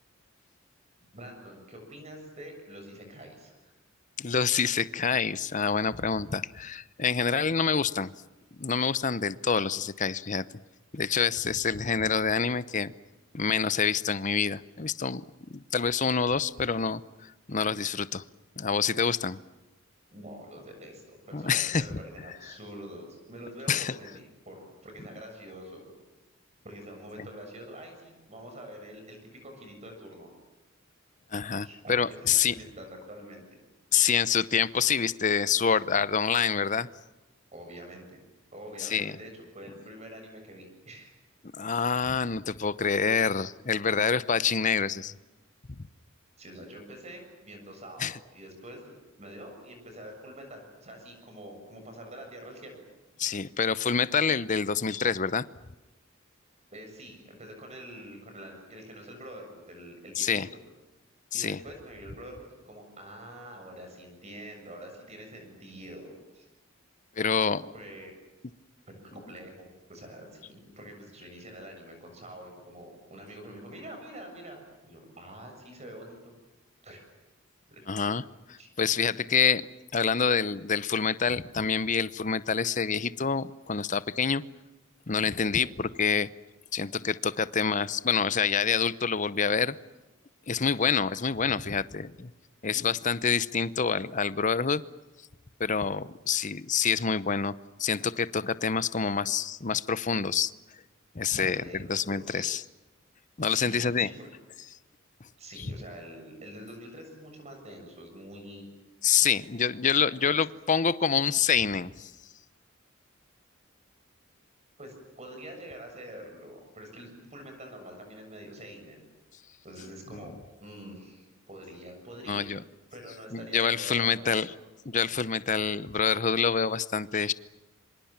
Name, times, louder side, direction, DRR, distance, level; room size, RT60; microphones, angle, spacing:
voice 1, 1.1-3.7 20.1-25.9 26.6-30.3 31.6-33.4 37.5-38.2 38.5-41.1 46.4-52.8 56.7-60.4 61.3-66.5 67.7-68.1 69.0-76.3 76.8-77.0 77.7-77.8 78.6-78.7 85.3-85.7 101.3-102.6 103.5-104.3 105.4-108.7 114.8-119.0 119.6-122.4 122.9-124.4, equal, 30° right, 4 dB, 6.9 m, -46 dB
voice 2, 4.2-8.1 8.6-10.4 10.9-12.9 13.3-15.2 15.5-18.2 18.6-19.4 21.3-22.0 23.7-24.0 31.3-32.6 33.9-36.9 38.8-39.2 41.5-45.1 48.0-48.1 53.2-55.4 60.2-60.5 61.3-61.6 67.2-67.7 77.9-78.2 78.5-79.6 79.9-84.4 85.1-86.3 86.7-89.8 90.5-92.3 92.6-94.8 95.6-97.5 97.8-100.5 101.1-102.6 103.4-104.1 105.6-105.7 109.0-112.1 120.1-120.2 122.3-122.6 123.3-124.5 124.9-127.3, left 6 dB, 35° left, 16 dB, 0.8 m, -27 dB
27.5 x 25.5 x 7.4 m, 1.1 s
head